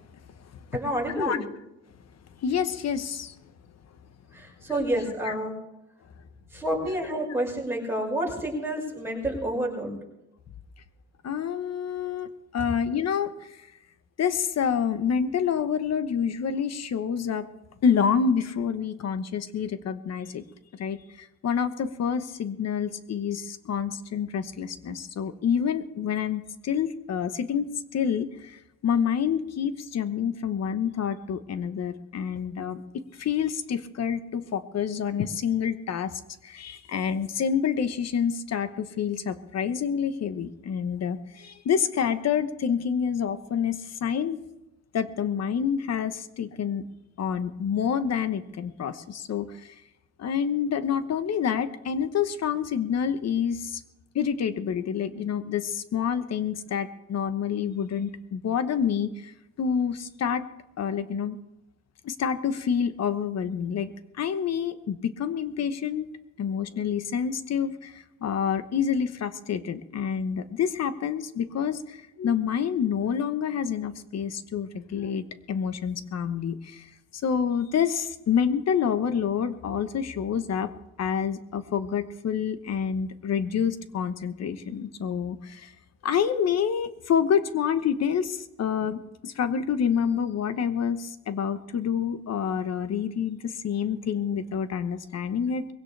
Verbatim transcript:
Am I audible? Yes, yes. So yes, uh, for me, I have a question like, uh, what signals mental overload? Um, uh, you know, this uh, mental overload usually shows up long before we consciously recognize it, right? One of the first signals is constant restlessness. So even when I'm still uh, sitting still, my mind keeps jumping from one thought to another, and um, it feels difficult to focus on a single task. And simple decisions start to feel surprisingly heavy. And uh, this scattered thinking is often a sign that the mind has taken on more than it can process. So, and not only that, another strong signal is irritability. Like, you know, the small things that normally wouldn't bother me to start, uh, like, you know, start to feel overwhelming. Like I may become impatient, emotionally sensitive, or easily frustrated. And this happens because the mind no longer has enough space to regulate emotions calmly. So, this mental overload also shows up as a forgetful and reduced concentration. So, I may forget small details, uh, struggle to remember what I was about to do, or uh, reread the same thing without understanding it.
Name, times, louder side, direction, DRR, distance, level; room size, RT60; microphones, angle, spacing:
voice 1, 0.7-1.4 4.3-5.5 6.5-9.9, right 1 dB, 10° right, -2 dB, 6.1 m, -29 dB
voice 2, 2.4-3.3 5.3-5.4 11.2-12.3 12.5-13.3 13.6-13.7 14.2-17.5 17.8-20.4 20.7-36.1 36.4-44.4 44.9-46.8 47.2-49.7 50.2-53.8 54.1-60.4 60.8-61.4 62.0-63.9 64.2-66.1 66.4-80.7 81.0-85.7 86.0-95.6, left 7 dB, 60° left, 11 dB, 1.2 m, -28 dB
21.5 x 16.5 x 3.4 m, 0.91 s
cardioid pair, 90°, 30 cm